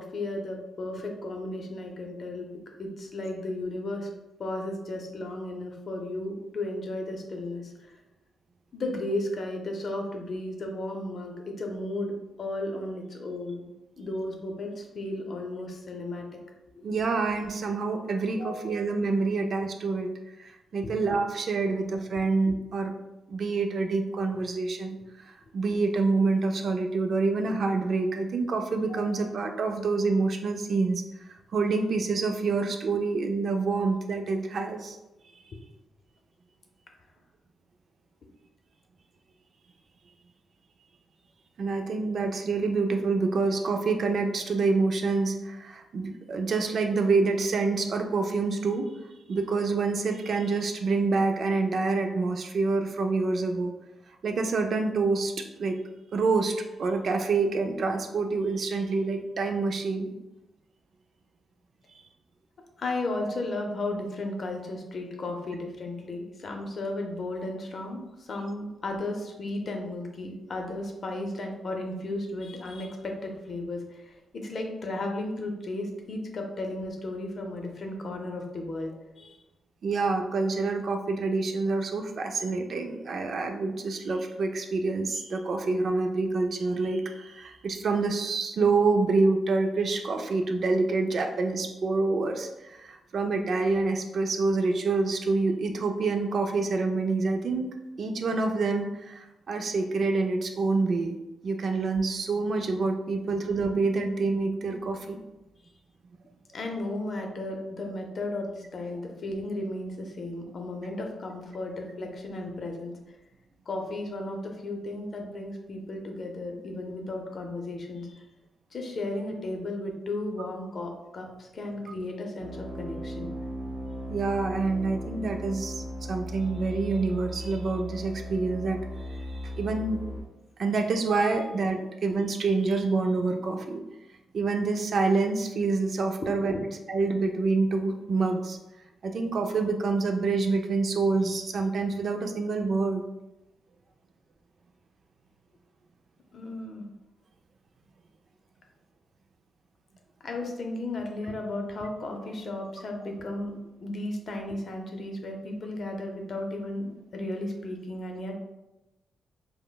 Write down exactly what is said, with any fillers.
We are the perfect combination, I can tell. It's like the universe pauses just long enough for you to enjoy the stillness. The grey sky, the soft breeze, the warm mug, it's a mood all on its own. Those moments feel almost cinematic. Yeah, and somehow every coffee has a memory attached to it, like a laugh shared with a friend, or be it a deep conversation, be it a moment of solitude, or even a heartbreak. I think coffee becomes a part of those emotional scenes, holding pieces of your story in the warmth that it has. And I think that's really beautiful because coffee connects to the emotions b- just like the way that scents or perfumes do. Because one sip can just bring back an entire atmosphere from years ago. Like a certain toast, like roast or a cafe can transport you instantly, like time machine. I also love how different cultures treat coffee differently. Some serve it bold and strong, some others sweet and milky, others spiced and or infused with unexpected flavors. It's like traveling through taste, each cup telling a story from a different corner of the world. Yeah, cultural coffee traditions are so fascinating. I, I would just love to experience the coffee from every culture. Like, it's from the slow brewed Turkish coffee to delicate Japanese pour overs, from Italian espressos rituals to Eu- Ethiopian coffee ceremonies. I think each one of them are sacred in its own way. You can learn so much about people through the way that they make their coffee. And no matter the method or the style, the feeling remains the same, a moment of comfort, reflection, and presence. Coffee is one of the few things that brings people together even without conversations. Just sharing a table with two warm co- cups can create a sense of connection. Yeah, and I think that is something very universal about this experience that even and that is why that even strangers bond over coffee. Even this silence feels softer when it's held between two mugs. I think coffee becomes a bridge between souls, sometimes without a single word. Mm, I was thinking earlier about how coffee shops have become these tiny sanctuaries where people gather without even really speaking, and yet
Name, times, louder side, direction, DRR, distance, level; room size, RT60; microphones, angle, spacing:
voice 1, 0.0-2.5 2.8-4.1 4.4-8.0 8.7-13.6 14.0-16.4 16.8-16.9 18.4-18.7 20.8-20.9 28.9-29.2 35.5-35.6 62.8-79.4 106.5-112.9 113.7-118.2 118.7-123.3 136.2-136.6 146.3-146.9 150.2-158.3, left 2 dB, 40° left, 2 dB, 0.5 m, -34 dB
voice 2, 16.8-20.1 20.4-22.9 23.3-25.0 25.2-31.0 31.5-35.0 41.6-48.9 49.3-53.7 54.2-55.8 56.1-60.1 79.8-97.7 98.0-101.1 101.4-105.2 124.1-128.8 129.1-130.0 130.6-133.8 134.3-136.5 136.9-138.6 139.0-143.1, right 3 dB, 50° right, 4 dB, 0.3 m, -27 dB
sound 1, 122.4-130.2, equal, 70° right, 1.0 m, -37 dB
5.2 x 2.1 x 2.2 m, 0.98 s
wide cardioid pair, 155°, 0 cm